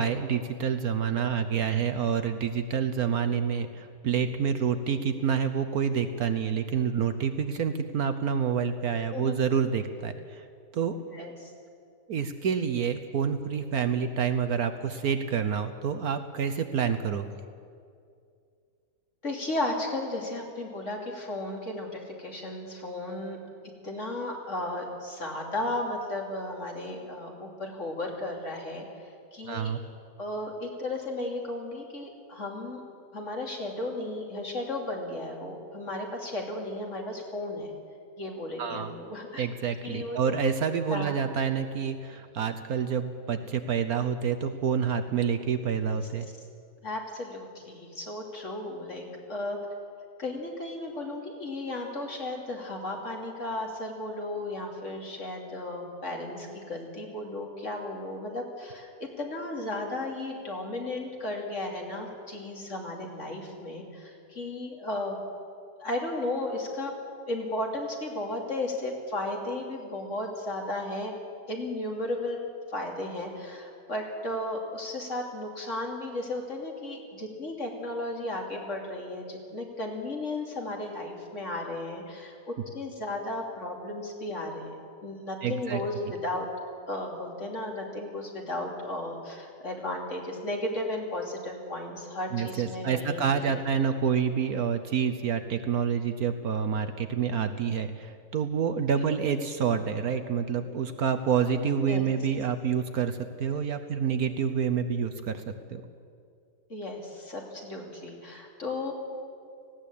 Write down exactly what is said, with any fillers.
हाय digital ज़माना आ गया है और डिजिटल ज़माने में प्लेट में रोटी कितना है वो कोई देखता नहीं है, लेकिन नोटिफिकेशन कितना अपना मोबाइल पे आया वो ज़रूर देखता है। तो इसके लिए फ़ोन फ्री फैमिली टाइम अगर आपको सेट करना हो तो आप कैसे प्लान करोगे? देखिए, आजकल जैसे आपने बोला कि फ़ोन के नोटिफ़िकेशंस, फ़ोन इतना अ, ज़्यादा मतलब अ, हमारे अ, ऊपर होवर कर रहा है कि हाँ, अ, एक तरह से मैं ये कहूँगी कि हम हमारा शैडो नहीं है, शैडो बन गया है वो। हमारे पास शैडो नहीं है, हमारे पास फ़ोन है, ये बोलेंगे हाँ, हम लोग कि एग्ज़ैक्टली वो और ऐसा भी बोला हाँ। जाता है ना कि आजकल जब बच्चे पैदा होते हैं तो फ़ोन हाथ में लेके ही पैदा होते हैं। एब्सोल्युटली सो ट्रू लाइक कहीं न कहीं मैं बोलूँगी ये या तो शायद हवा-पानी का असर बोलो या फिर शायद पेरेंट्स की गलती बोलो, क्या बोलो मतलब इतना ज़्यादा ये डोमिनेंट कर गया है ना चीज़ हमारे लाइफ में कि अ, आई डोंट नो इसका इम्पोर्टेंस भी बहुत है, इससे फ़ायदे भी बहुत ज़्यादा हैं, इन्यूमरेबल फ़ायदे हैं। बट उसके साथ नुकसान भी जैसे होते हैं ना कि जितनी टेक्नोलॉजी आगे बढ़ रही है, जितने कन्वीनियंस हमारे लाइफ में आ रहे हैं, उतने ज्यादा प्रॉब्लम्स भी आ रहे हैं। नथिंग गोज एग्ज़ैक्टली, विदाउट बोलते हैं ना, nothing goes without advantages, negative and positive points her yes, चीज यस। में ऐसा कहा रहेंगे। जाता है ना कोई भी अ, चीज़ या टेक्नोलॉज़ी जब अ, मार्केट में आती है, तो वो डबल एज सॉर्ड है, राइट? मतलब उसका पॉज़िटिव वे में भी यस, आप यूज़ कर सकते हो या फिर नेगेटिव वे में भी यूज़ कर सकते हो। Yes, absolutely. तो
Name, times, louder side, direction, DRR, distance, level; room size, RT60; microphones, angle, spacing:
voice 1, 0.0-10.4 10.7-11.0 12.1-17.3 29.5-29.8 38.6-38.9 39.4-46.3 85.4-85.8 92.3-105.4 105.7-105.8, right 7 dB, 60° right, 9 dB, 1.2 m, -28 dB
voice 2, 11.1-11.5 19.2-23.4 23.8-28.8 29.3-29.7 30.2-32.8 33.1-37.7 38.2-39.4 39.8-40.2 40.9-41.2 45.9-46.0 46.8-49.7 50.2-65.2 65.8-66.9 67.3-71.1 71.5-72.4 72.7-84.7 85.0-86.5 86.9-93.5 98.9-99.0 101.9-102.1 106.7-108.9, left 1 dB, 40° left, 0 dB, 3.2 m, -34 dB
19.0 x 16.0 x 8.5 m, 2.4 s
omnidirectional pair, 1.9 m